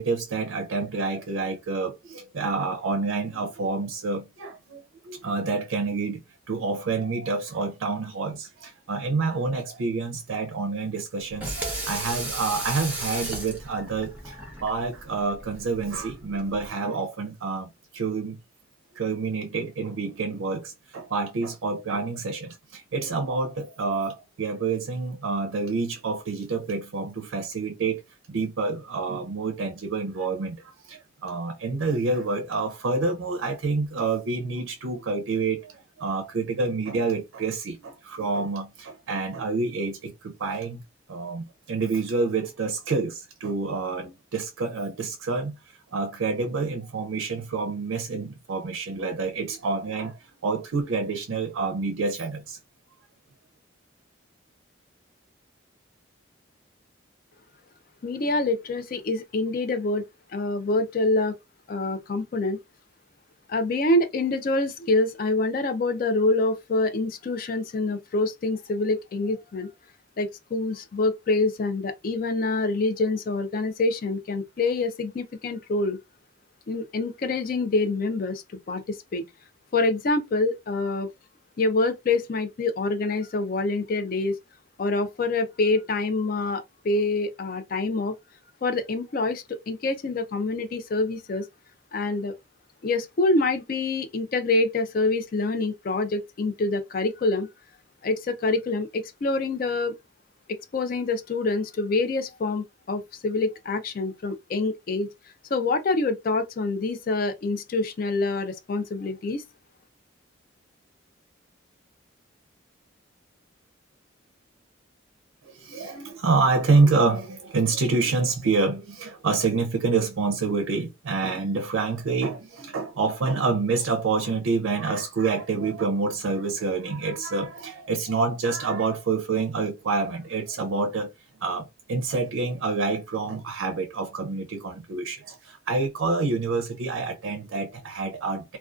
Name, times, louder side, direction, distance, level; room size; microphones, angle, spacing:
voice 1, 0.0-6.2 6.5-18.4 18.9-28.0 28.3-40.8 41.1-52.6 115.4-131.1 131.4-138.6, right 4 dB, 80° right, 0.5 m, -27 dB
Water tap faucet / Sink (filling or washing), 11.2-16.7, right 1 dB, 10° right, 0.5 m, -35 dB
voice 2, 58.0-60.0 60.3-61.3 61.7-62.6 63.5-69.7 70.2-76.0 76.7-79.2 79.7-81.1 81.6-84.4 84.8-88.1 88.6-91.5 91.9-92.4 92.8-97.5 98.0-99.9 100.5-105.1 105.5-109.4, left 2 dB, 45° left, 0.4 m, -26 dB
2.3 x 2.2 x 2.4 m
head